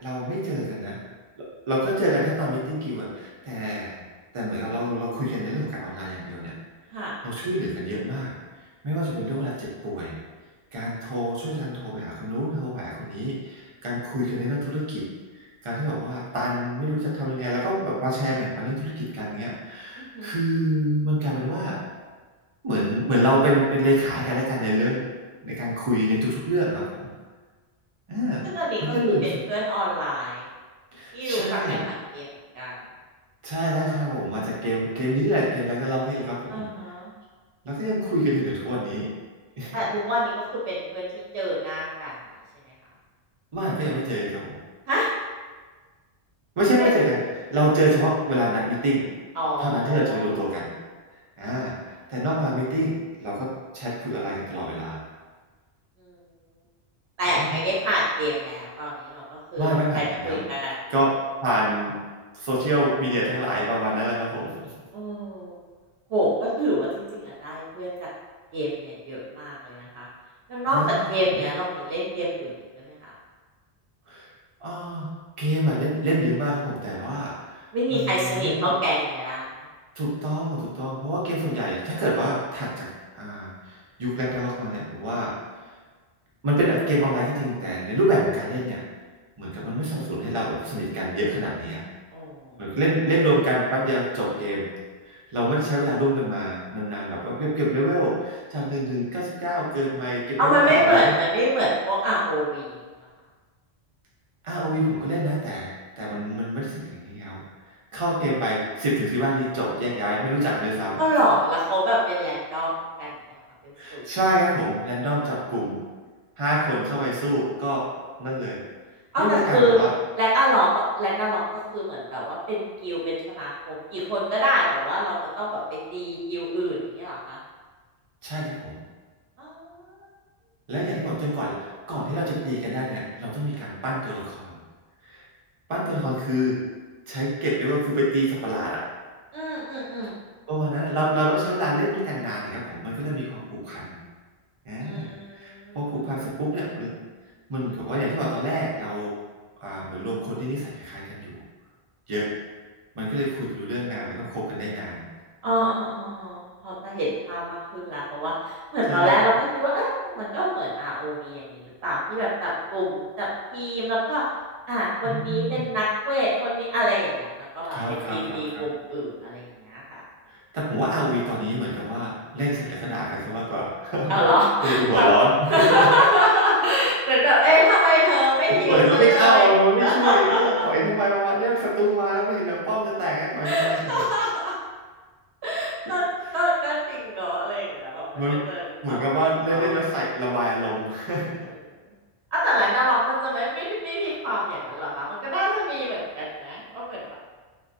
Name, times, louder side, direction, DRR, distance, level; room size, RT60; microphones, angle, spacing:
voice 1, 0.0-1.0 1.4-4.0 4.3-6.5 7.2-8.3 8.8-10.2 10.7-15.1 15.3-21.8 22.6-25.0 25.4-27.1 28.1-28.4 28.8-29.4 30.9-31.9 33.4-36.7 37.6-39.1 39.6-39.8 43.5-44.6 46.6-49.1 49.6-50.7 51.4-55.0 57.3-57.6 59.6-60.4 60.9-61.1 61.4-62.0 62.3-64.5 70.7-71.0 71.3-71.5 74.1-74.3 74.6-75.1 75.4-78.7 80.0-85.3 86.4-88.8 89.4-91.8 92.6-94.7 95.0-101.1 104.4-107.4 107.9-111.0 113.8-115.8 116.4-117.9 118.2-118.6 119.2-119.9 128.2-128.8 130.7-134.6 135.0-135.2 135.7-136.6 137.1-138.8 139.7-139.9 140.5-144.0 144.7-147.0 147.5-149.2 149.6-151.4 152.1-152.3 153.0-155.1 158.9-159.1 165.0-165.6 167.7-168.6 170.3-174.2 174.6-175.9 178.5-184.1 186.2-186.3 188.1-188.5 188.8-191.4, right 1 dB, 40° right, -5 dB, 0.5 m, -26 dB
voice 2, 20.0-20.3 28.5-28.8 29.2-30.4 31.1-32.2 32.5-32.7 36.5-37.1 39.7-41.1 41.3-42.1 44.9-45.1 46.8-46.9 49.4-50.3 57.2-60.7 64.9-65.6 66.1-68.1 68.5-70.1 70.5-70.8 71.1-72.5 77.7-79.4 92.1-92.3 100.4-102.8 111.0-112.7 113.0-113.1 113.6-114.0 119.1-119.8 120.2-121.4 121.7-125.6 125.9-127.4 129.4-129.7 139.3-140.1 144.8-145.8 155.4-163.3 163.5-164.2 164.7-170.0 174.1-175.1 175.5-179.5 179.8-180.4 183.4-184.5 185.4-186.0 186.3-188.2 188.5-188.6 188.9-189.0 189.5-189.7 192.3-197.1, equal, 75° right, -5 dB, 0.8 m, -24 dB
2.5 x 2.2 x 2.4 m, 1.4 s
omnidirectional pair, 1.1 m